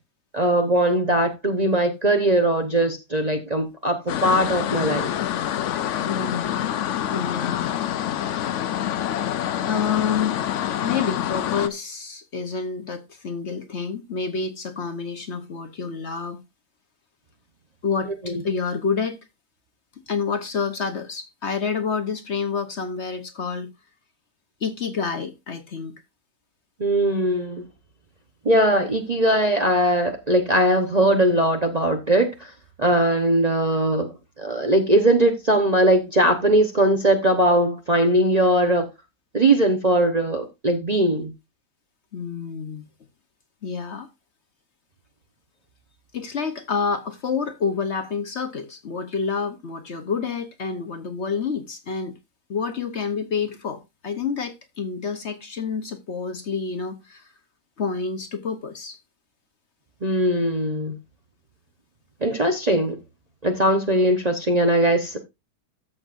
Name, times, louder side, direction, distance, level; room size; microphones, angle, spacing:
voice 1, 0.3-5.1 18.2-18.4 26.8-27.6 28.4-32.5 32.8-34.1 34.4-38.9 39.3-41.3 60.0-61.0 62.2-63.0 63.4-65.2, right 1 dB, 30° right, 0.8 m, -20 dB
sound 1, 4.1-11.7, left 10 dB, 65° left, 0.7 m, -26 dB
voice 2, 6.0-6.8 7.1-7.8 9.7-16.4 17.8-19.2 20.1-23.7 24.6-26.0 42.1-42.9 43.6-44.1 46.1-52.2 52.5-57.3 57.8-59.0, left 5 dB, 50° left, 1.1 m, -28 dB
13.5 x 6.6 x 2.5 m
omnidirectional pair, 1.7 m